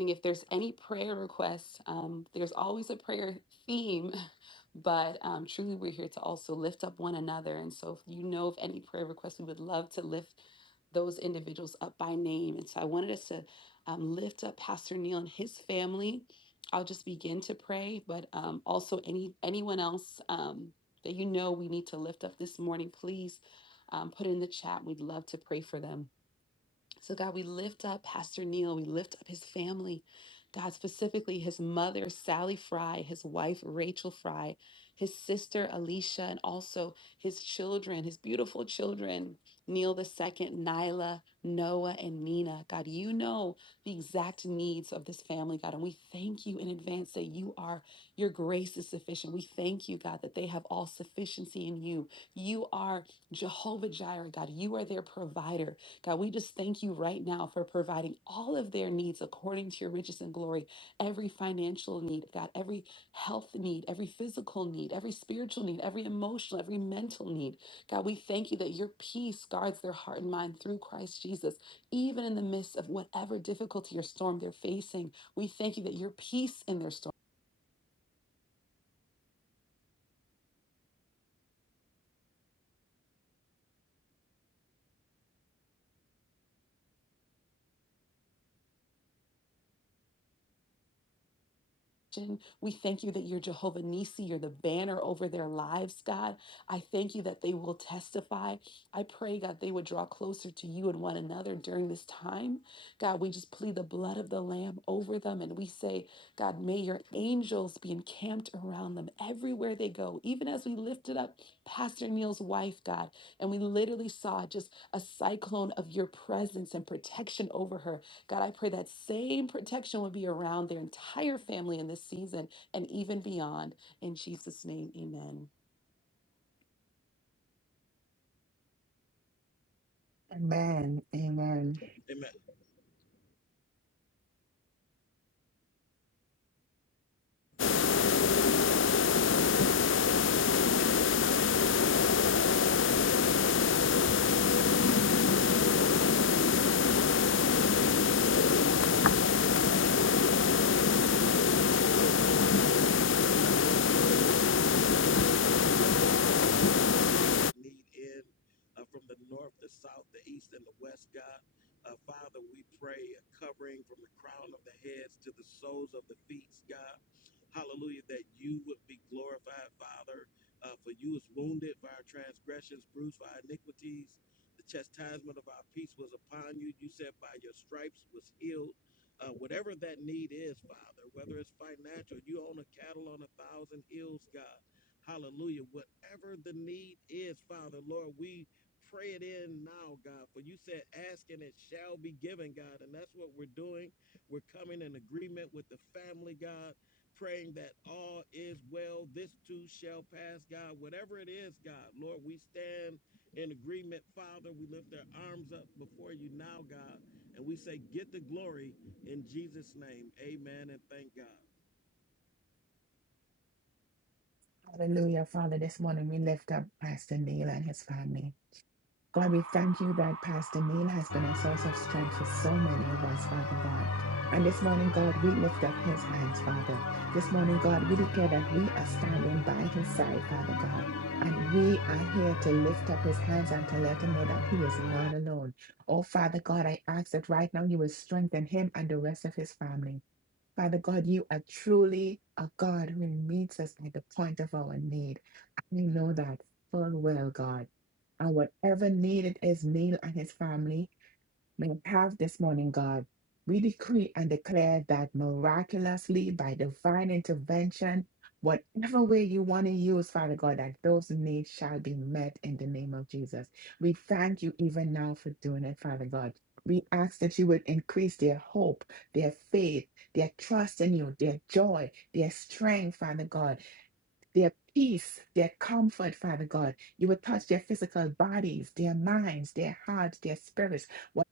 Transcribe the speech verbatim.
if there's any prayer requests, um, there's always a prayer theme, but um, truly we're here to also lift up one another. And so if you know of any prayer requests, we would love to lift those individuals up by name. And so I wanted us to um, lift up Pastor Neil and his family. I'll just begin to pray, but um, also any anyone else um, that you know we need to lift up this morning, please um, put it in the chat. We'd love to pray for them. So God, we lift up Pastor Neil. We lift up his family. God, specifically his mother, Sally Fry, his wife, Rachel Fry, his sister, Alicia, and also his children, his beautiful children, Neil the second, Nyla, Noah, and Nina. God, you know the exact needs of this family, God, and we thank you in advance that you are, your grace is sufficient. We thank you, God, that they have all sufficiency in you. You are Jehovah Jireh, God. You are their provider. God, we just thank you right now for providing all of their needs according to your riches and glory. Every financial need, God, every health need, every physical need, every spiritual need, every emotional, every mental need. God, we thank you that your peace guards their heart and mind through Christ Jesus, even in the midst of whatever difficulty or storm they're facing. We thank you that your peace in their storm. We thank you that you're Jehovah Nissi, you're the banner over their lives, God. I thank you that they will testify. I pray, God, they would draw closer to you and one another during this time. God, we just plead the blood of the Lamb over them. And we say, God, may your angels be encamped around them everywhere they go, even as we lifted up Pastor Neil's wife, God. And we literally saw just a cyclone of your presence and protection over her. God, I pray that same protection would be around their entire family in this season and even beyond. In Jesus' name, amen. Amen. Amen. Amen. Need in uh, from the north, the south, the east, and the west, God. Uh, Father, we pray a covering from the crown of the heads to the soles of the feet, God. Hallelujah, that you would be glorified, Father. Uh, for you was wounded for our transgressions, bruised for our iniquities. The chastisement of our peace was upon you. You said by your stripes was healed. Uh, whatever that need is, Father, whether it's financial, you own a cattle on a thousand hills, God. Hallelujah. Whatever the need is, Father, Lord, we pray it in now, God. For you said, ask and it shall be given, God. And that's what we're doing. We're coming in agreement with the family, God, praying that all is well. This too shall pass, God. Whatever it is, God, Lord, we stand in agreement, Father. We lift our arms up before you now, God. And we say, get the glory in Jesus' name. Amen and thank God. Hallelujah, Father. This morning we lift up Pastor Neil and his family. God, we thank you that Pastor Neil has been a source of strength for so many of us, Father God. And this morning, God, we lift up his hands, Father. This morning, God, we declare that we are standing by his side, Father God. And we are here to lift up his hands and to let him know that he is not alone. Oh, Father God, I ask that right now you will strengthen him and the rest of his family. Father God, you are truly a God who meets us at the point of our need. We know that full well, God. And whatever need it is, Neil and his family may have this morning, God, we decree and declare that miraculously, by divine intervention, whatever way you want to use, Father God, that those needs shall be met in the name of Jesus. We thank you even now for doing it, Father God. We ask that you would increase their hope, their faith, their trust in you, their joy, their strength, Father God, their peace, their comfort, Father God. You would touch their physical bodies, their minds, their hearts, their spirits.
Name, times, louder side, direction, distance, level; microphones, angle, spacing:
voice 1, 0.0-3.4 3.7-20.7 21.0-26.1 27.0-77.1 92.1-125.5, left 1 dB, 25° left, 2.3 m, -37 dB
voice 2, 130.3-131.9 214.7-218.6 219.1-223.9 224.3-230.9 231.2-240.0 240.6-245.4 245.7-246.4 246.7-247.7 248.2-250.9 251.6-253.0 253.5-258.0 258.4-266.3 266.7-273.9 274.3-281.2, right 3 dB, 40° right, 0.7 m, -31 dB
voice 3, 131.8-132.4 140.8-140.9 141.2-141.5 155.9-158.2 158.8-161.4 161.8-166.0 166.3-167.0 167.5-170.2 170.6-174.1 174.7-178.7 179.2-184.6 185.0-188.4 188.9-193.9 194.3-195.6 195.9-196.7 197.2-203.0 203.3-211.4, left 1 dB, 40° left, 4.2 m, -46 dB
sound 1, 137.6-157.5, left 5 dB, 60° left, 0.8 m, -25 dB
sound 2, 219.1-228.1, right 5 dB, 70° right, 2.3 m, -44 dB
sound 3, 221.1-235.1, left 4 dB, 90° left, 1.1 m, -34 dB
head